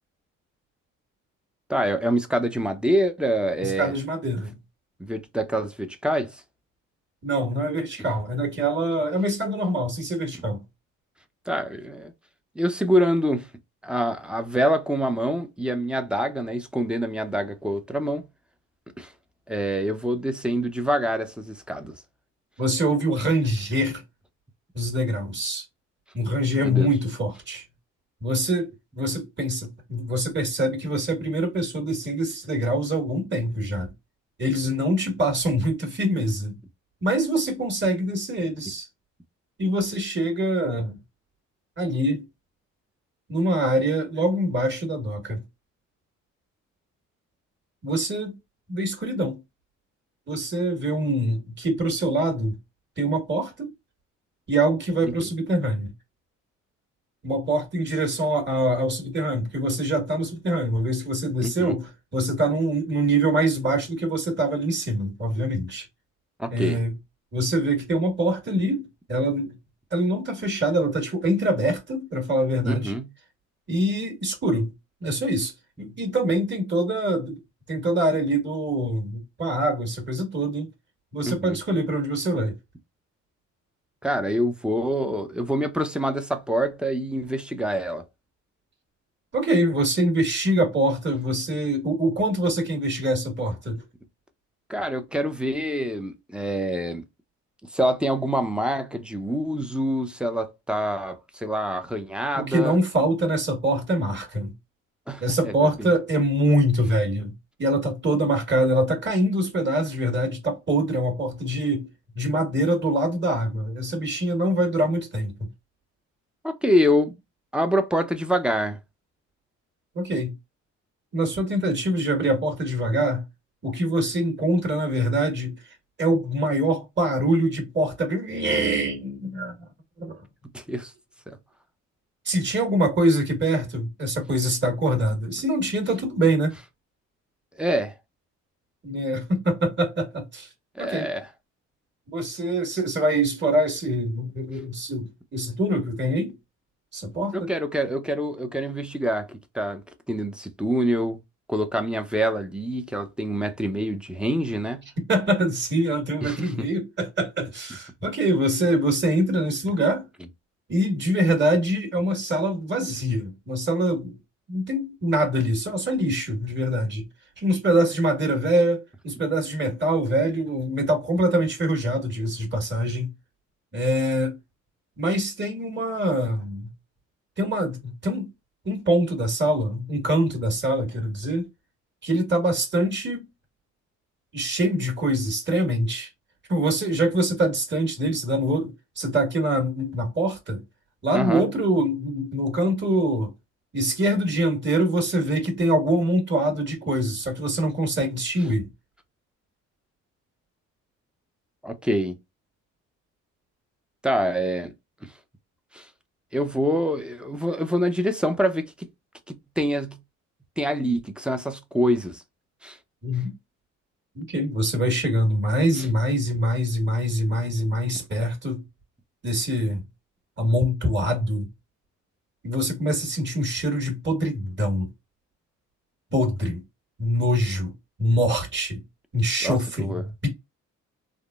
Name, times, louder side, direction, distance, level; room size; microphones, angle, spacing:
voice 1, 1.7-3.9 5.0-6.4 11.5-12.1 12.6-13.5 13.8-18.2 19.0-19.1 19.5-21.9 26.6-26.9 55.2-55.3 61.4-61.8 66.4-66.8 72.6-73.1 81.2-81.6 84.0-88.0 94.7-97.0 97.7-102.8 105.1-106.0 116.4-117.2 117.5-118.8 130.5-130.9 131.3-131.4 137.6-137.9 140.8-141.3 147.3-149.8 150.1-151.2 151.5-154.8 156.2-156.5 191.1-191.5 201.6-202.1 204.0-204.7 205.0-205.1 205.7-205.9 206.3-208.7 209.6-210.0 210.6-212.2 212.6-212.8 229.4-230.0, equal, 5° right, 0.6 m, -26 dB
voice 2, 3.6-4.6 7.2-10.6 22.6-24.0 24.8-25.7 26.1-27.6 28.2-33.9 34.4-36.6 37.0-38.9 39.6-41.0 41.8-42.3 43.3-45.4 47.8-48.3 48.7-49.4 50.3-52.6 53.0-53.7 54.5-55.9 57.2-65.9 66.5-66.9 67.3-69.5 69.9-72.9 73.7-74.7 75.0-75.5 75.8-77.4 77.7-80.7 81.1-82.6 89.3-93.8 102.3-104.5 105.2-107.3 107.6-111.9 112.1-115.5 120.0-120.3 121.1-123.2 123.6-125.6 126.0-129.7 130.0-130.2 132.3-136.5 138.8-140.5 140.8-141.1 142.1-146.3 146.9-147.5 155.1-160.1 160.7-164.2 164.5-167.0 167.4-173.1 173.7-174.4 175.0-176.7 177.4-178.3 178.7-181.5 182.0-183.3 184.3-186.1 186.5-190.6 191.0-193.3 193.7-198.7 213.0-213.3 214.2-218.6 219.2-219.8 220.4-221.5 222.4-224.9 226.1-226.6 227.0-227.7 228.0-228.8 229.1-230.3, right 1 dB, 35° right, 1.6 m, -24 dB
3.6 x 2.2 x 2.4 m
cardioid pair, 90°, 30 cm